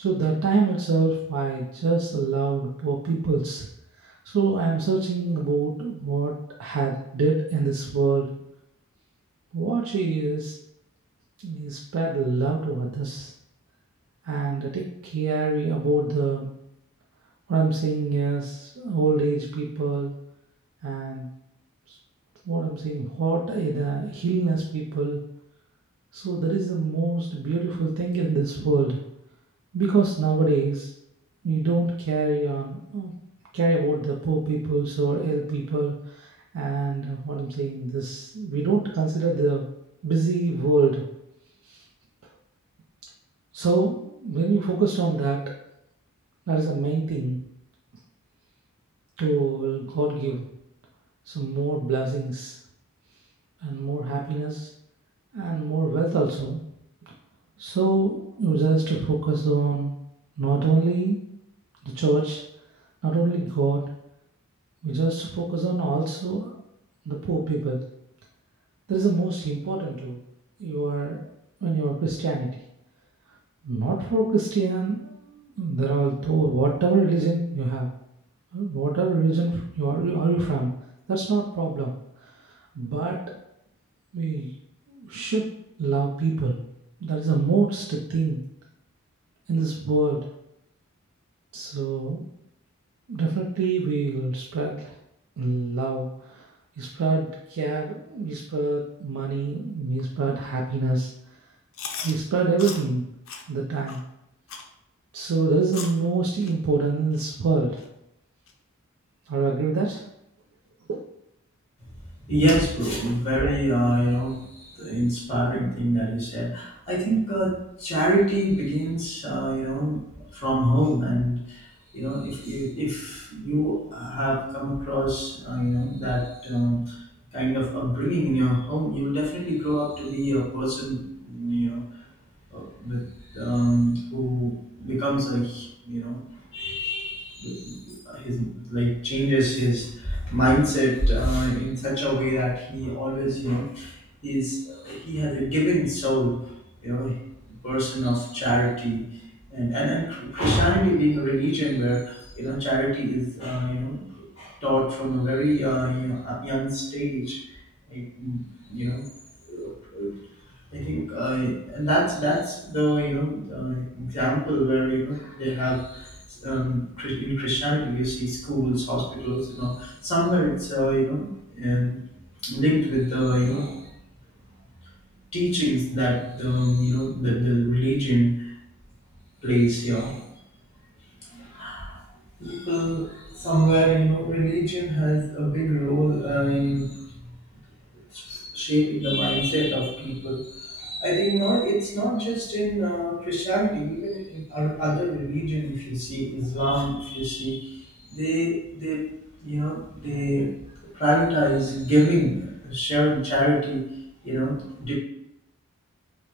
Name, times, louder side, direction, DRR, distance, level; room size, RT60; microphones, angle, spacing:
voice 1, 0.0-3.7 4.0-6.3 6.6-8.3 9.5-10.6 11.4-13.3 14.2-16.5 17.5-20.1 20.8-21.3 21.9-22.0 22.5-25.2 26.1-29.0 29.7-30.9 31.4-33.1 33.5-39.7 40.0-41.0 41.6-41.8 43.5-45.4 46.5-47.4 49.2-50.5 51.3-52.6 53.6-54.7 55.3-56.6 57.6-59.9 60.4-61.2 61.8-62.4 63.0-63.8 64.8-66.5 67.1-67.8 68.9-70.2 70.6-71.3 71.6-72.5 73.6-77.9 78.5-80.7 81.1-81.9 82.2-82.3 82.8-83.2 84.1-84.5 84.9-85.5 85.8-86.6 87.0-88.4 89.5-90.2 91.5-92.2 93.1-94.9 95.4-96.5 96.8-101.1 102.0-103.0 103.5-104.0 105.1-107.8 109.3-110.0 110.9-111.0 113.0-113.2, right 3 dB, 75° right, -1 dB, 0.4 m, -25 dB
Chewing mastication, 101.7-102.1 102.6-102.8 103.3-103.4 103.9-104.0 104.5-104.7 105.2-105.3 105.7-106.0 106.4-106.5 107.1-107.2 107.8-107.9 108.5-108.6, left 6 dB, 65° left, 0.5 m, -36 dB
voice 2, 112.3-120.0 120.3-121.7 121.9-127.0 127.3-131.8 132.5-133.0 133.3-134.5 134.8-136.2 136.5-146.3 146.8-147.2 147.6-149.0 149.5-157.4 157.9-158.4 158.7-159.0 159.5-160.1 160.7-166.1 166.4-172.0 172.4-173.9 175.3-178.5 179.4-180.2 181.3-182.0 182.4-186.9 188.1-199.0 199.4-200.5 200.9-203.8 204.2-204.9, right 1 dB, 30° left, -5 dB, 1.5 m, -25 dB
5.0 x 2.0 x 2.9 m, 0.82 s
head